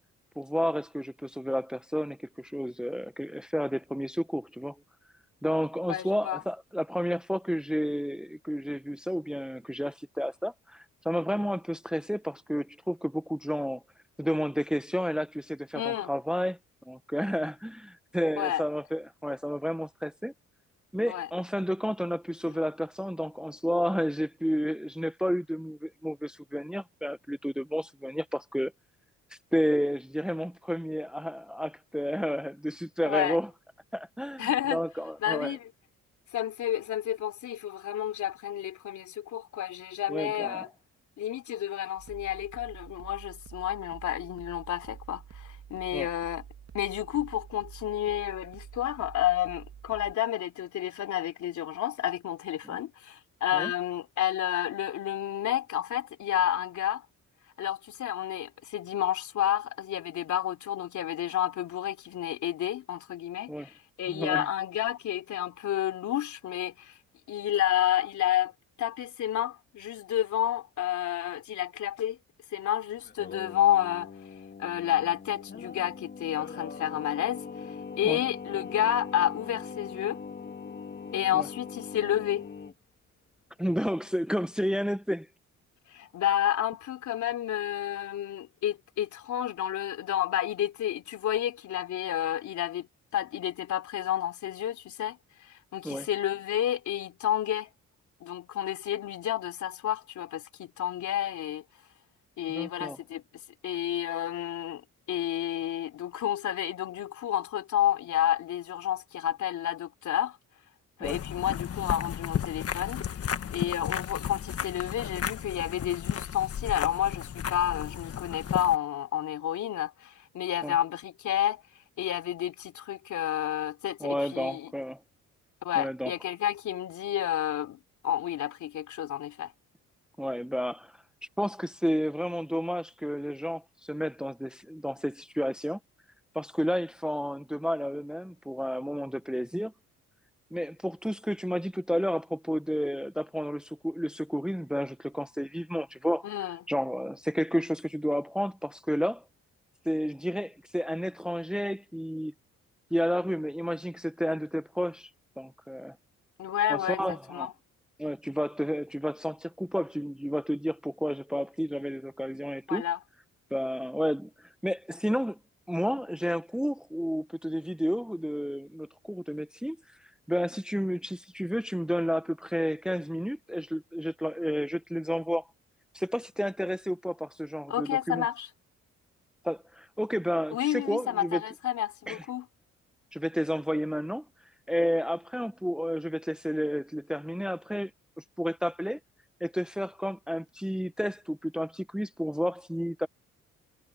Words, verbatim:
pour voir est-ce que je peux sauver la personne et quelque chose, euh, que- faire des premiers secours, tu vois. Donc, en Ouais, je soi, vois. ça- la première fois que j'ai que j'ai vu ça ou bien que j'ai assisté à ça, ça m'a vraiment un peu stressé parce que tu trouves que beaucoup de gens te demandent des questions et là, tu essaies de faire ton Hmm. travail. Donc, c'est- Ouais, ça m'a fait, ouais, ça m'a vraiment stressé. Mais ouais. en fin de compte, on a pu sauver la personne. Donc, en soi, j'ai pu, je n'ai pas eu de mauvais, mauvais souvenirs, enfin, plutôt de bons souvenirs parce que c'était, je dirais, mon premier a- acte euh, de Ouais. super-héros. Donc, euh, Bah ouais, oui, ça me fait, ça me fait penser, il faut vraiment que j'apprenne les premiers secours, quoi. J'ai ouais, jamais. euh, carrément. limite, ils devraient l'enseigner à l'école. Moi, je, moi, ils me l'ont pas, ils ne l'ont pas fait, quoi. Mais, Ouais. euh, mais du coup, pour continuer euh, l'histoire, euh, quand la dame, elle était au téléphone avec les urgences, avec mon téléphone, Ouais. euh, elle, euh, le, le mec, en fait, il y a un gars. Alors, tu sais, on est, c'est dimanche soir, il y avait des bars autour, donc il y avait des gens un peu bourrés qui venaient aider, entre guillemets. Ouais, Et il y a ouais, un gars qui était un peu louche, mais il a, il a tapé ses mains juste devant, euh, il a clapé ses mains juste devant euh, euh, la, la tête du gars qui était en train de faire un malaise. ouais, Et le gars a ouvert ses yeux et ouais. ensuite il s'est levé. Donc, c'est comme si rien n'était. Bah un peu quand même euh, é- étrange dans le dans bah il était tu voyais qu'il avait euh, il avait pas il était pas présent dans ses yeux tu sais donc il Ouais, s'est levé et il tanguait donc on essayait de lui dire de s'asseoir tu vois parce qu'il tanguait et et voilà d'accord. c'était et euh, et donc on savait et donc du coup entre-temps il y a les urgences qui rappellent la docteure et puis moi, du coup, on a rendu mon téléphone. Et euh, on voit, quand il s'est levé, j'ai vu qu'il y avait des ustensiles. Alors moi, je suis pas, euh, je m'y connais pas en, en héroïne, mais il y avait Ouais, un briquet et il y avait des petits trucs. Euh, tu sais, et ouais, donc, puis, euh, ouais, ouais, il y donc, a quelqu'un qui me dit, euh, oh, oui, il a pris quelque chose en effet. ouais, ben, je pense que c'est vraiment dommage que les gens se mettent dans des, dans cette situation parce que là, ils font de mal à eux-mêmes pour un moment de plaisir. Mais pour tout ce que tu m'as dit tout à l'heure à propos de, d'apprendre le secours, le secourisme, ben, je te le conseille vivement, tu vois. Hmm. Genre, euh, c'est quelque chose que tu dois apprendre parce que là, c'est, je dirais que c'est un étranger qui, qui est à la rue, mais imagine que c'était un de tes proches. Donc, euh, Ouais, en ouais, soi, exactement. euh, ouais, tu vas te, tu vas te sentir coupable. Tu, tu vas te dire pourquoi j'ai pas appris, j'avais des occasions et tout. Voilà. Ben, ouais. Mais sinon, moi, j'ai un cours ou plutôt des vidéos de notre cours de médecine. Ben, si tu me, si si tu veux, tu me donnes là à peu près quinze minutes et je, je te, la- et je te les envoie. Je sais pas si tu es intéressé ou pas par ce genre de Ok, ça documents. marche. Ça- Ok, ben, tu Oui, sais oui, oui, quoi? ça Je vais te, m'intéresserait. Merci beaucoup. je vais te les envoyer maintenant. Et après, on pour, euh, je vais te laisser les, te les terminer. Après, je pourrais t'appeler et te faire comme un petit test ou plutôt un petit quiz pour voir si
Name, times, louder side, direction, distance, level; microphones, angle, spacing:
voice 1, 0.4-4.8 5.4-13.8 14.2-16.6 16.9-20.3 20.9-28.7 29.5-33.5 33.9-35.6 40.1-40.6 45.9-46.1 53.5-53.7 63.5-63.7 64.1-64.4 78.0-78.2 81.3-81.5 83.6-85.3 95.8-96.1 102.5-103.0 111.0-111.2 120.6-120.7 124.0-125.0 125.8-126.1 130.2-130.9 131.4-133.6 133.9-135.8 136.3-139.7 140.5-146.3 146.7-149.2 149.8-152.3 152.9-155.1 155.4-156.0 156.7-157.5 158.0-162.8 163.5-164.3 164.6-165.4 165.7-169.8 170.3-175.4 175.9-178.2 179.4-181.4 182.1-182.2 183.1-184.3 184.7-187.9 188.4-189.0 189.4-193.1, equal, 5° right, 1.0 m, -31 dB
voice 2, 5.9-6.4 15.7-16.1 18.4-18.6 21.1-21.3 33.0-33.4 34.4-34.8 35.2-35.6 36.3-40.7 41.2-46.4 46.7-57.0 57.6-67.0 67.3-68.5 68.8-72.2 72.5-74.1 74.6-80.2 81.1-82.4 85.9-92.9 93.1-97.7 98.2-101.6 102.4-103.2 103.6-110.4 111.0-113.3 113.5-121.6 122.0-124.7 125.6-129.5 146.2-146.6 156.4-157.5 162.7-163.0 177.7-178.5 180.5-182.5, left 11 dB, 70° left, 3.3 m, -30 dB
sound 1, 42.0-50.1, right 8 dB, 55° right, 2.5 m, -48 dB
Singing, 73.0-82.7, left 5 dB, 35° left, 2.1 m, -42 dB
sound 2, 111.0-118.8, left 9 dB, 50° left, 1.5 m, -34 dB
cardioid pair, 90°, 30 cm